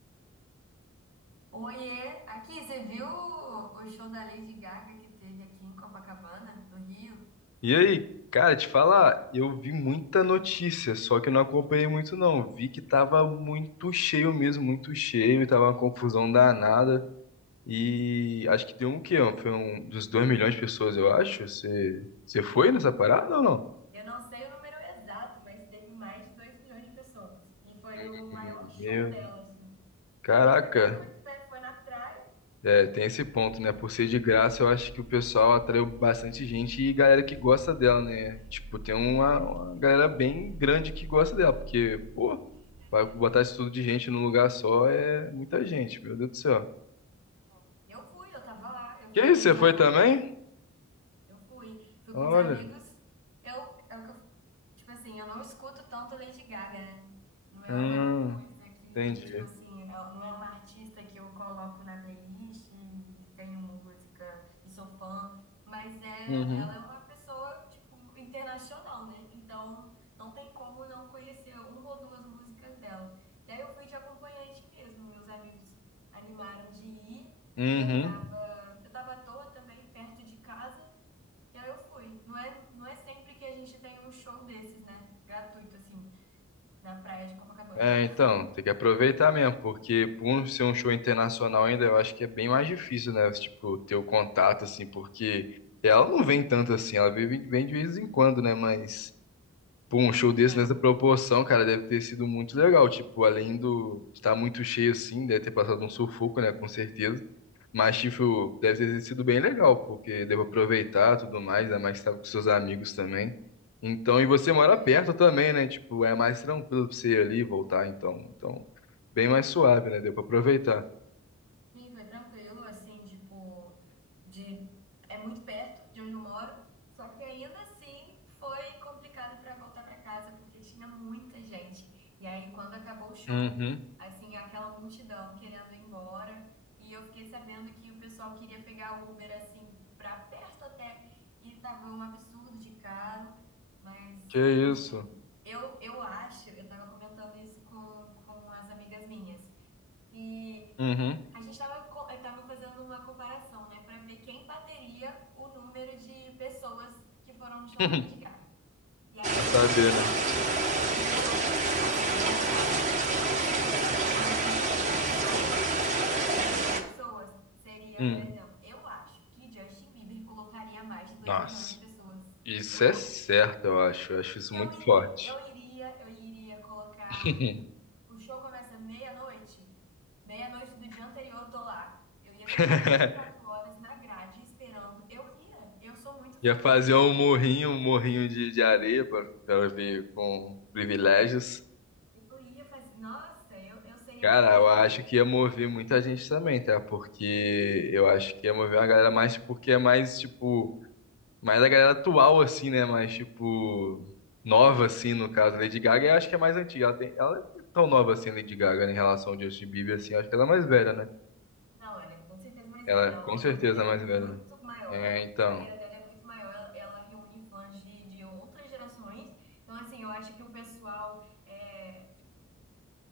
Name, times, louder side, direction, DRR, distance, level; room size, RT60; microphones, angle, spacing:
voice 1, 1.5-7.2 23.9-29.8 30.3-32.3 47.5-47.6 47.9-49.9 51.3-52.8 53.4-54.2 54.9-57.1 57.5-58.0 58.3-65.4 65.7-69.9 70.2-73.1 73.4-75.7 76.1-77.3 77.7-80.9 81.5-86.2 86.8-88.4 100.4-100.7 114.4-115.0 121.7-123.8 124.2-124.7 125.1-126.6 127.0-133.6 134.0-136.5 136.8-143.3 143.8-144.3 144.6-145.1 145.4-149.4 150.1-150.6 151.3-156.9 157.2-158.4 159.1-160.3 160.9-163.7 164.0-165.6 166.3-167.3 167.6-172.3 172.7-173.0 174.5-177.4 178.1-179.7 180.2-181.9 182.2-187.2 192.3-194.9 211.8-215.1 215.5-222.2, right 1 dB, 60° right, 1 dB, 2.0 m, -45 dB
voice 2, 7.6-8.0 8.3-17.0 17.7-22.0 22.3-23.6 28.4-28.5 28.8-29.1 30.2-30.9 32.6-38.6 38.9-42.4 42.9-46.6 49.2-50.2 52.1-52.6 57.7-58.4 59.0-59.4 66.3-66.7 77.6-78.1 87.8-95.4 95.8-99.1 99.9-107.2 107.7-113.3 113.8-118.6 119.2-120.8 133.3-133.8 144.3-145.0 150.8-151.2 157.8-158.0 159.5-160.1 168.0-168.2 171.3-171.7 172.5-175.3 177.1-177.6 182.5-183.1 186.4-191.6 194.2-200.7 201.4-204.1 204.4-207.4 207.7-211.1 212.9-214.4 214.9-215.6, left 6 dB, 85° left, 13 dB, 0.5 m, -25 dB
sound 1, 33.2-43.5, right 2 dB, 85° right, 0.6 m, -44 dB
sound 2, 159.2-166.8, right 2 dB, 35° right, 0.7 m, -28 dB
8.4 x 7.0 x 4.3 m, 0.75 s
head